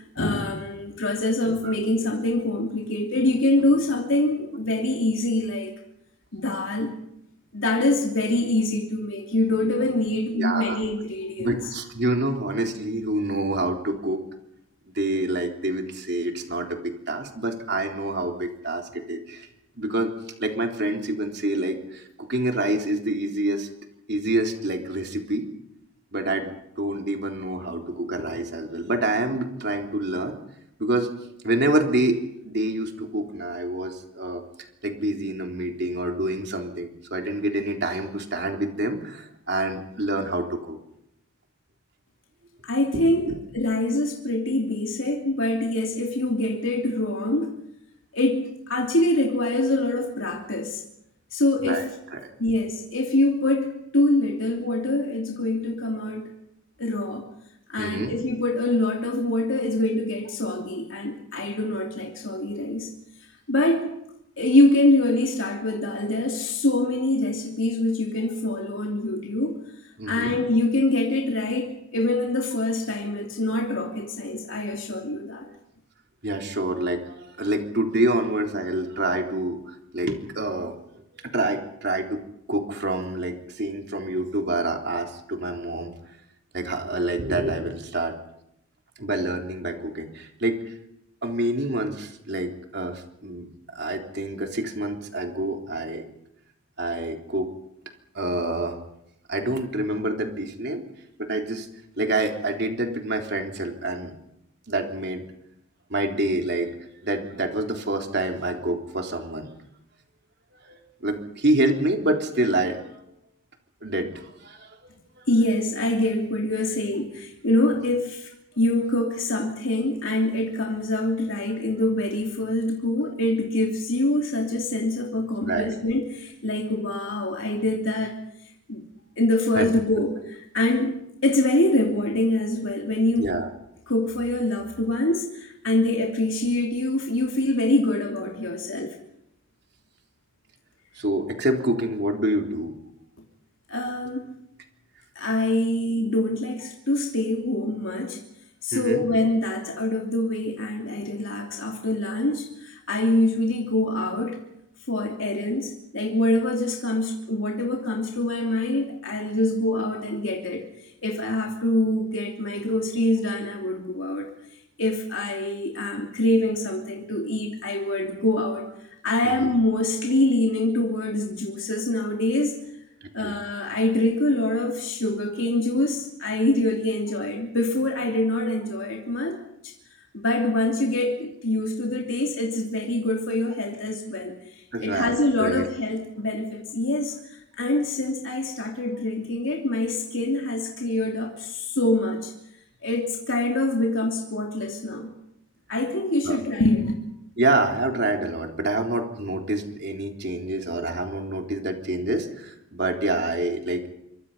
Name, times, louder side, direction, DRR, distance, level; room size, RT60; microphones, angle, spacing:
voice 1, 0.0-5.8 6.3-6.9 7.5-11.6 42.6-43.3 43.5-47.5 48.1-50.8 51.3-51.9 52.4-56.3 56.8-57.2 57.7-62.9 63.2-64.0 64.4-69.6 70.0-75.5 115.3-118.3 118.6-128.2 128.7-128.8 129.2-130.1 130.5-133.3 133.9-139.0 143.7-144.3 145.1-148.2 148.6-154.4 154.9-164.3 164.8-168.7 169.0-172.5 173.1-179.7 180.1-192.3 192.8-195.1 195.7-197.0, left 1 dB, 70° left, 1 dB, 3.0 m, -25 dB
voice 2, 10.3-10.8 11.4-14.2 14.9-19.5 19.8-20.1 20.4-23.7 24.1-25.5 26.1-30.3 30.8-34.4 34.8-40.8 42.9-43.4 51.6-51.8 52.1-52.2 57.8-58.1 70.0-70.3 76.2-80.7 81.1-82.2 82.5-85.9 86.5-88.1 89.0-90.7 91.2-96.0 96.8-97.5 98.1-98.8 99.3-100.9 101.2-101.7 102.0-104.1 104.7-105.2 105.9-106.7 107.0-109.5 110.6-112.8 113.8-114.8 115.1-115.2 125.4-125.7 129.6-129.7 133.2-133.5 141.0-142.8 148.7-149.0 169.2-169.3 173.0-173.3 184.7-185.7 196.2-196.4 197.4-203.9, right 1 dB, 55° right, 3 dB, 3.8 m, -27 dB
26.5 x 24.5 x 5.8 m, 0.78 s
head